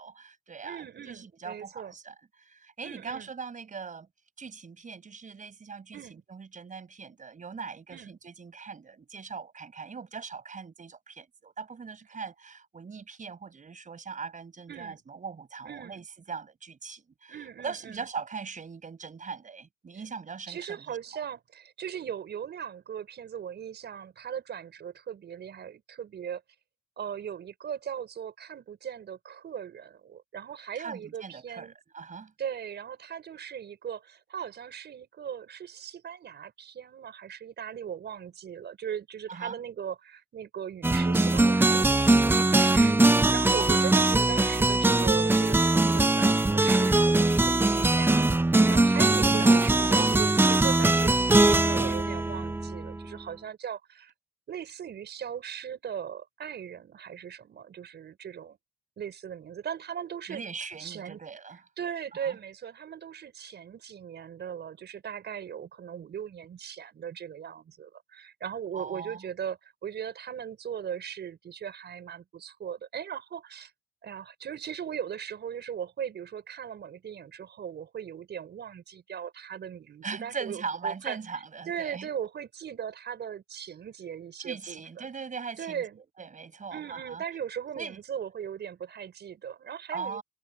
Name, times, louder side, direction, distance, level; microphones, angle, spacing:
voice 1, 0.0-4.1 4.4-21.0 30.8-32.3 39.3-39.6 43.6-43.8 49.2-50.1 60.3-61.6 62.1-62.4 68.7-69.3 80.0-82.1 84.4-85.8 86.2-87.2 87.8-88.0 89.9-90.2, right 5 dB, 40° right, 5.7 m, -40 dB
voice 2, 0.6-1.9 2.8-3.3 5.9-6.2 7.9-8.1 14.7-15.0 15.7-16.1 17.3-18.1 19.9-20.0 20.5-26.4 27.0-31.7 32.4-54.1 54.5-58.6 59.0-60.4 60.8-61.2 61.8-73.7 74.0-81.2 81.7-85.1 85.6-86.0 86.7-90.2, right 8 dB, 60° right, 5.7 m, -38 dB
sound 1, 40.8-53.1, right 2 dB, 10° right, 0.7 m, -22 dB
cardioid pair, 90°, 20 cm